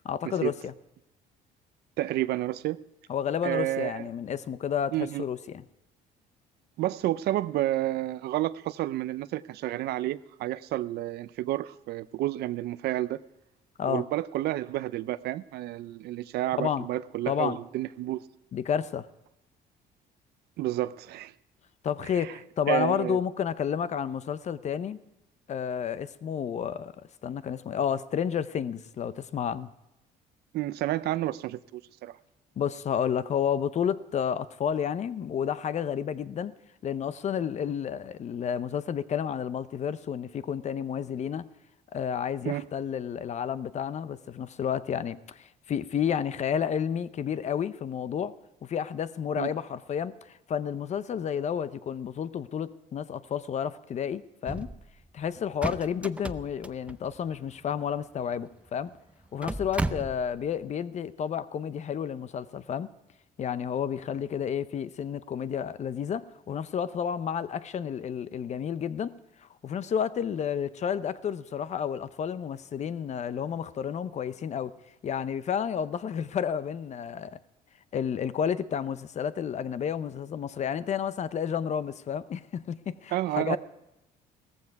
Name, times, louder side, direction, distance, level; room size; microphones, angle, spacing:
voice 1, 0.0-0.7 3.1-5.6 13.8-14.0 16.5-16.9 17.3-17.6 18.5-19.1 21.8-25.0 25.5-29.7 32.6-36.5 36.8-41.5 41.9-48.3 48.6-54.7 55.1-58.9 59.3-62.9 63.4-69.1 69.6-74.7 75.0-77.4 77.9-83.6, left 8 dB, 45° left, 0.7 m, -31 dB
voice 2, 2.0-2.8 3.4-4.0 4.9-5.3 6.8-13.2 13.9-18.2 20.6-21.3 22.1-22.4 22.7-23.2 30.5-32.2 42.4-42.7 49.4-49.5 83.1-83.6, right 15 dB, 75° right, 0.5 m, -30 dB
sound 1, 54.5-55.0 55.4-57.5 58.4-58.5 58.7-58.8 59.3-60.5, right 2 dB, 5° right, 0.5 m, -35 dB
16.0 x 14.5 x 4.7 m
cardioid pair, 110°, 17 cm